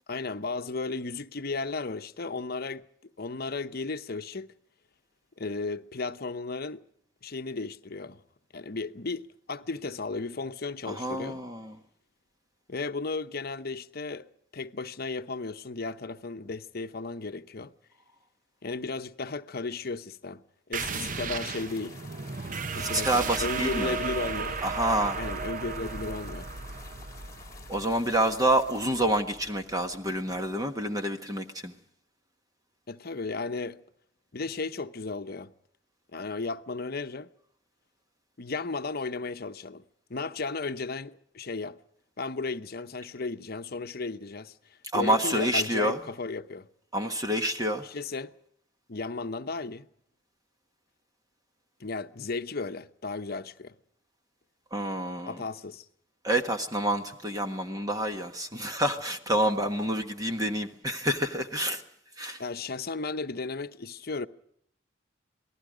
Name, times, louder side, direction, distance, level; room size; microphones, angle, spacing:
voice 1, 0.1-2.9 3.2-4.5 5.4-6.8 7.2-8.2 8.5-11.4 12.7-14.3 14.5-17.7 18.6-20.4 20.7-22.0 22.7-24.6 25.2-26.5 32.9-33.8 34.3-35.5 36.1-37.3 38.4-39.8 40.1-41.8 42.2-44.6 44.9-46.7 47.8-48.3 48.9-49.9 51.8-53.7 55.3-55.9 62.4-64.3, left 3 dB, 50° left, 0.9 m, -34 dB
voice 2, 10.9-11.8 22.7-24.0 24.6-25.2 27.7-31.7 44.9-46.0 46.9-47.8 54.7-55.4 56.2-61.8 62.2-62.4, right 1 dB, 20° right, 1.4 m, -28 dB
sound 1, 20.7-29.9, right 5 dB, 45° right, 0.8 m, -35 dB
sound 2, 20.8-28.8, left 5 dB, 20° left, 3.1 m, -51 dB
28.0 x 19.0 x 5.1 m
head